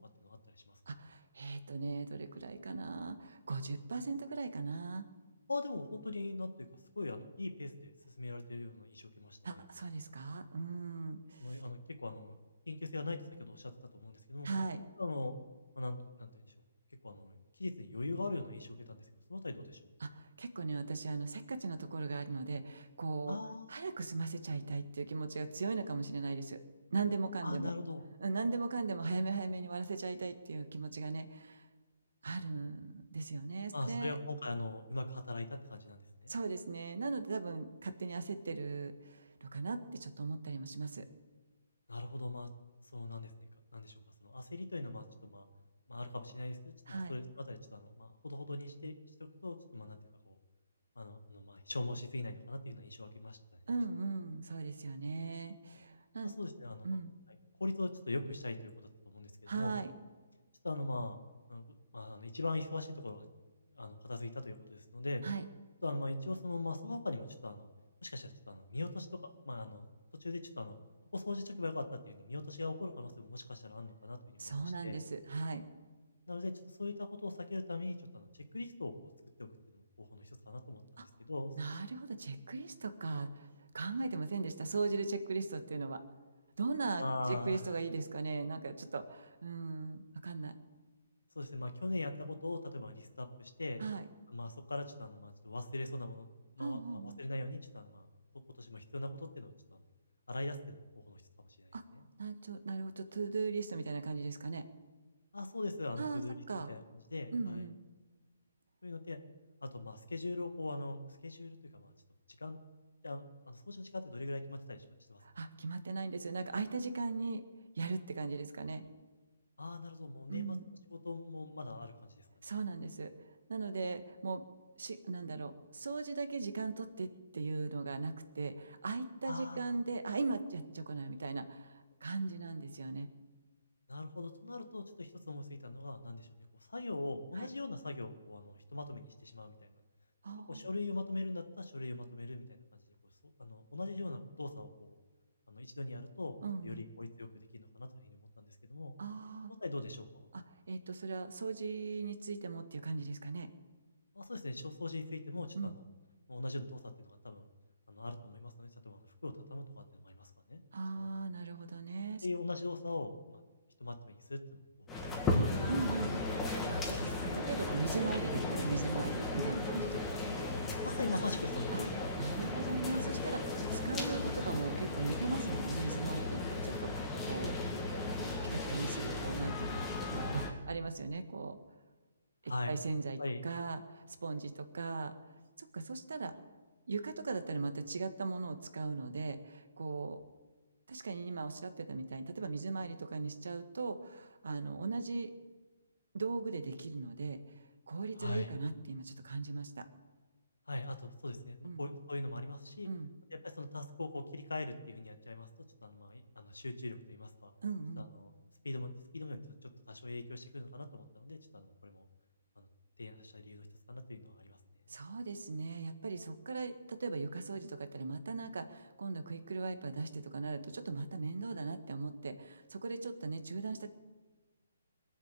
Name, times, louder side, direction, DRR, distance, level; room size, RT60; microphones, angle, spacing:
voice 1, 0.9-5.1 9.4-11.6 14.4-14.8 20.0-23.4 23.7-26.6 26.9-27.7 28.2-31.7 32.2-34.1 36.3-41.1 46.9-47.1 53.7-56.3 56.8-57.1 59.5-59.9 65.2-65.4 74.4-75.6 81.0-81.1 81.6-83.5 83.7-86.0 86.6-90.5 93.8-94.1 96.6-97.2 101.7-101.8 102.2-104.6 106.0-106.7 107.3-107.8 115.2-117.4 117.7-118.8 120.3-120.7 122.4-123.1 123.5-124.4 124.8-133.1 137.4-137.5 140.2-140.7 146.4-146.9 149.0-149.5 150.3-153.5 155.5-155.7 160.7-162.3 165.7-170.0 171.7-171.8 172.2-177.6 178.5-181.6 182.4-185.1 185.6-186.3 186.9-190.2 190.9-195.3 196.1-199.8 201.6-201.8 202.8-203.1 207.6-208.1 214.9-223.9, right 3 dB, 70° right, 9 dB, 1.5 m, -38 dB
voice 2, 5.5-6.5 6.9-9.6 11.4-12.4 12.7-14.5 15.0-15.3 15.7-16.5 17.0-19.0 19.3-19.8 23.3-23.7 27.4-28.0 33.7-36.3 41.9-42.5 42.9-43.3 43.7-43.9 44.2-45.4 45.9-48.9 49.2-50.0 50.2-50.4 50.9-53.6 56.1-57.0 57.6-58.7 59.0-59.7 60.6-61.2 61.5-61.6 61.9-63.2 63.7-65.2 65.8-67.7 68.0-69.1 69.4-69.9 70.2-70.8 71.1-75.0 76.3-78.3 78.5-78.9 79.4-79.5 79.7-81.5 87.0-87.6 91.3-93.8 94.3-96.3 96.5-98.1 98.6-99.8 100.3-101.2 101.6-102.1 105.3-106.3 106.7-106.8 107.1-107.6 108.8-109.2 109.6-111.9 112.4-112.6 113.0-115.2 119.6-120.6 120.9-122.2 129.2-129.7 133.9-139.7 140.3-142.6 143.4-144.9 145.5-146.4 146.6-148.9 149.6-150.2 154.1-155.8 156.3-157.5 157.9-160.6 161.0-161.1 162.2-163.4 163.8-164.6 165.0-165.6 170.8-171.9 172.9-173.1 182.4-182.7 183.2-183.4 198.2-198.5 200.7-202.9 203.3-205.5 205.8-207.5 208.0-208.3 208.6-212.1 212.6-212.7 213.0-214.6, left 2 dB, 85° left, 7 dB, 1.7 m, -41 dB
sound 1, 164.9-180.5, left 2 dB, 15° left, 2.3 m, -36 dB
22.0 x 7.4 x 8.4 m, 1.3 s
figure-of-eight pair, 145°, 0 cm